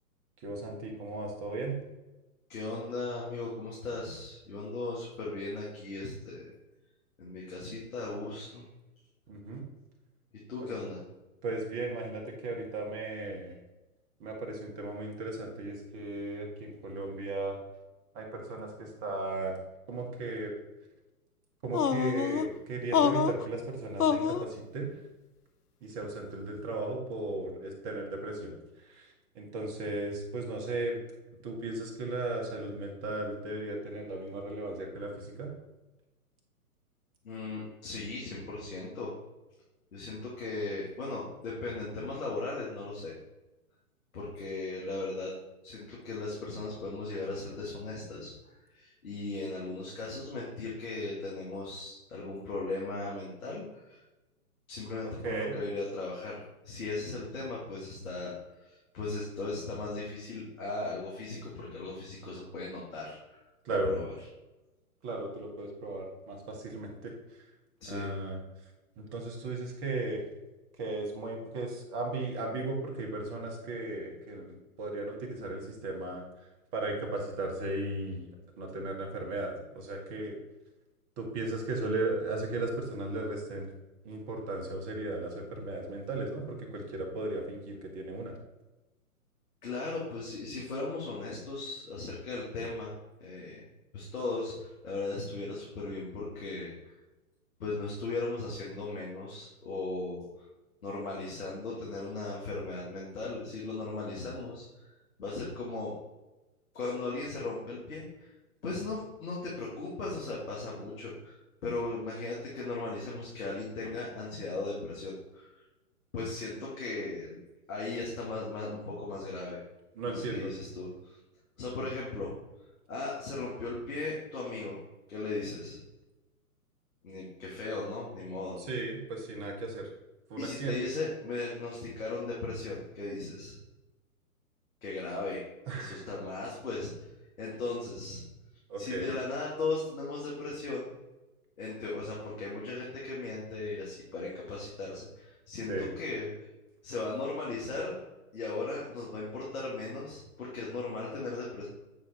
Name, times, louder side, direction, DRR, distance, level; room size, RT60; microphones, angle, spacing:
voice 1, 0.4-1.8 9.3-9.6 10.6-10.7 11.4-13.6 14.2-17.6 18.1-19.6 19.9-20.5 21.6-25.0 25.8-28.5 28.8-31.0 31.4-35.5 55.0-55.6 63.6-63.9 65.0-67.4 67.9-68.4 69.0-70.2 70.8-76.2 76.7-78.3 78.6-80.4 81.2-83.7 84.0-88.3 119.9-120.5 128.6-129.9 130.3-130.8 135.7-136.1 138.7-139.1 145.7-145.9, right 2 dB, 25° right, 1 dB, 1.7 m, -36 dB
voice 2, 2.5-6.5 7.2-8.6 10.5-11.0 37.2-39.1 39.9-43.1 44.1-45.3 45.6-54.0 54.7-63.4 63.9-64.1 67.8-68.1 89.6-92.9 93.2-93.6 93.9-96.7 97.6-100.5 100.8-104.9 105.2-105.9 106.7-108.3 108.6-115.5 116.1-117.4 117.7-119.6 120.1-121.2 121.6-122.3 122.9-124.8 125.1-125.8 127.0-128.6 130.4-133.5 134.8-135.5 135.7-136.9 137.4-138.2 138.8-140.9 141.6-146.3 146.8-148.0 148.3-151.7, left 3 dB, 65° left, -5 dB, 2.3 m, -37 dB
sound 1, 21.7-22.5 22.9-23.4 24.0-24.4, left 7 dB, 85° left, 0.6 m, -26 dB
8.9 x 4.2 x 4.3 m, 1.1 s
figure-of-eight pair, 125°, 44 cm